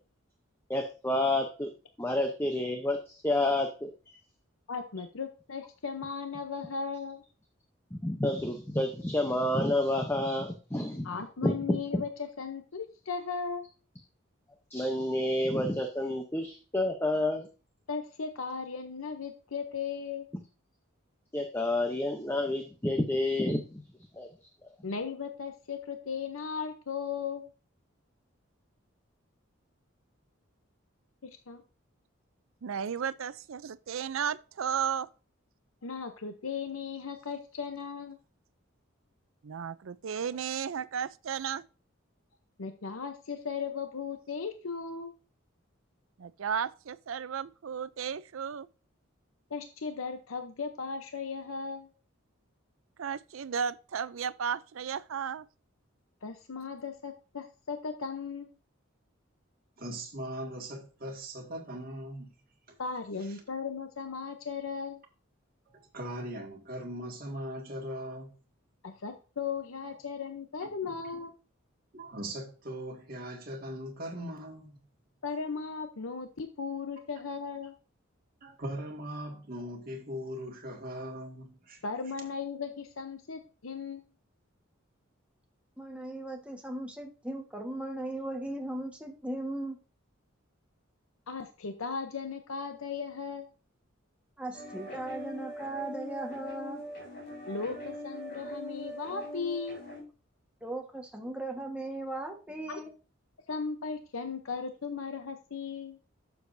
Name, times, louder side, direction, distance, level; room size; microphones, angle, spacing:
voice 1, 0.7-1.7 2.0-3.0 3.2-4.2 7.9-11.1 11.4-12.0 14.7-17.5 21.3-23.8 24.2-24.3, left 1 dB, 10° left, 0.7 m, -29 dB
voice 2, 4.7-7.2 11.0-13.6 17.9-20.3 24.8-27.5 31.2-31.6 35.8-38.2 42.6-45.1 49.5-51.9 56.2-58.5 62.8-65.0 68.8-71.3 75.2-77.7 81.8-84.0 91.3-93.5 97.5-99.8 102.7-102.8 103.5-106.0, left 5 dB, 85° left, 0.7 m, -37 dB
voice 3, 32.6-35.1 39.4-41.6 46.2-48.7 53.0-55.5, right 7 dB, 75° right, 0.5 m, -34 dB
voice 4, 59.8-62.3 62.7-62.8 63.2-63.4 65.7-68.3 69.8-69.9 70.6-71.0 71.9-74.8 78.4-81.8, equal, 45° right, 2.0 m, -40 dB
voice 5, 85.8-89.8 94.4-96.8 100.6-102.9, right 1 dB, 5° right, 1.4 m, -37 dB
sound 1, 94.5-100.0, equal, 50° left, 3.7 m, -42 dB
11.5 x 7.0 x 2.7 m
head